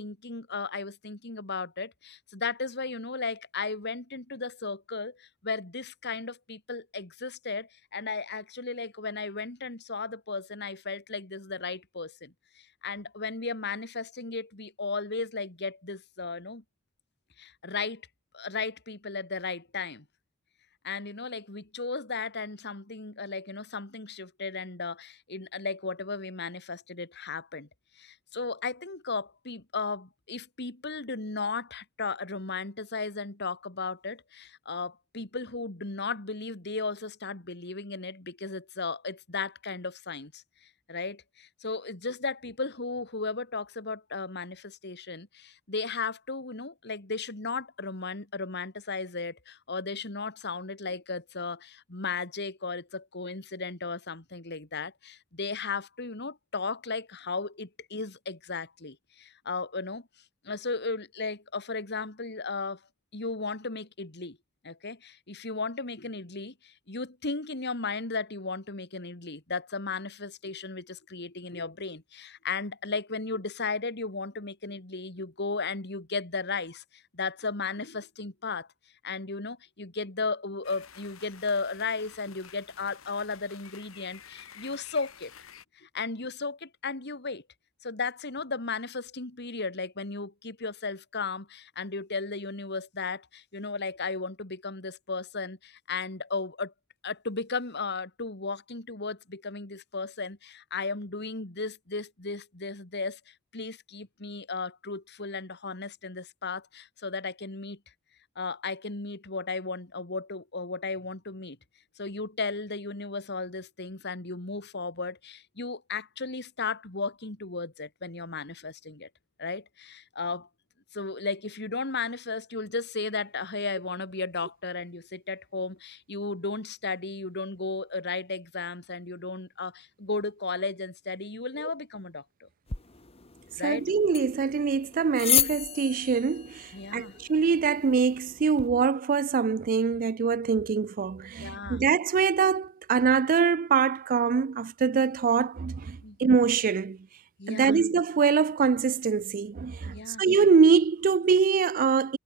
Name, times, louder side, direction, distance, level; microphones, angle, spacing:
voice 1, 0.0-16.6 17.4-18.0 18.3-20.0 20.8-27.7 28.0-40.4 40.9-60.1 60.4-62.8 63.1-64.4 64.6-78.7 79.0-85.3 85.8-87.4 87.8-96.7 97.0-107.8 108.4-111.6 112.0-119.1 119.4-120.5 120.9-132.5 133.6-133.9 136.7-137.2 141.4-141.8 146.0-146.2 147.4-147.8 149.8-150.2, left 4 dB, 55° left, 2.6 m, -35 dB
Soft Rain on a Tent & Bird Ambiance, 80.6-85.7, left 8 dB, 75° left, 2.5 m, -51 dB
sound 1, 132.7-138.7, left 9 dB, 30° left, 1.7 m, -32 dB
voice 2, 133.6-147.0 147.5-152.2, right 5 dB, 40° right, 0.4 m, -24 dB
head